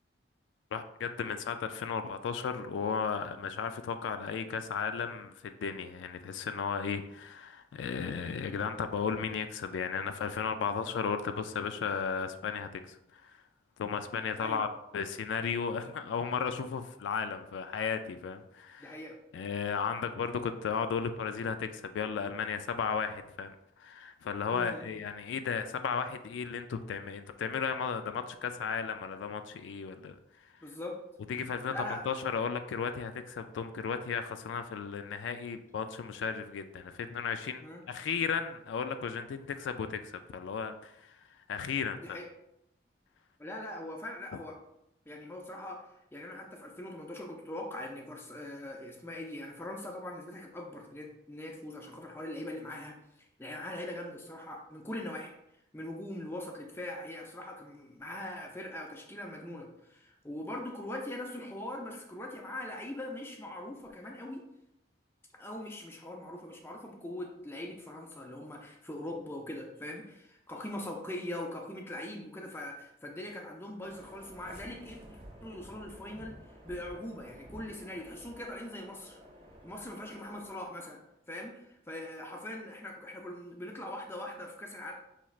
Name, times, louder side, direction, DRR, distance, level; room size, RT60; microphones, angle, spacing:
voice 1, 0.7-5.3 5.6-13.3 13.8-18.9 19.3-23.5 23.8-30.2 31.3-31.7 32.1-37.6 37.9-41.2 41.5-42.2, left 6 dB, 80° left, 9 dB, 0.3 m, -34 dB
voice 2, 18.8-19.2 24.5-24.9 30.6-31.0 31.7-32.1 37.6-37.8 42.0-42.3 43.4-44.6 45.1-53.0 53.4-55.3 55.7-64.5 65.4-76.4 76.6-79.2 79.6-81.0 81.3-84.9, left 1 dB, 15° left, 1 dB, 0.5 m, -41 dB
sound 1, 73.8-80.7, equal, 30° right, 0.6 m, -52 dB
5.6 x 3.1 x 2.4 m, 0.82 s
head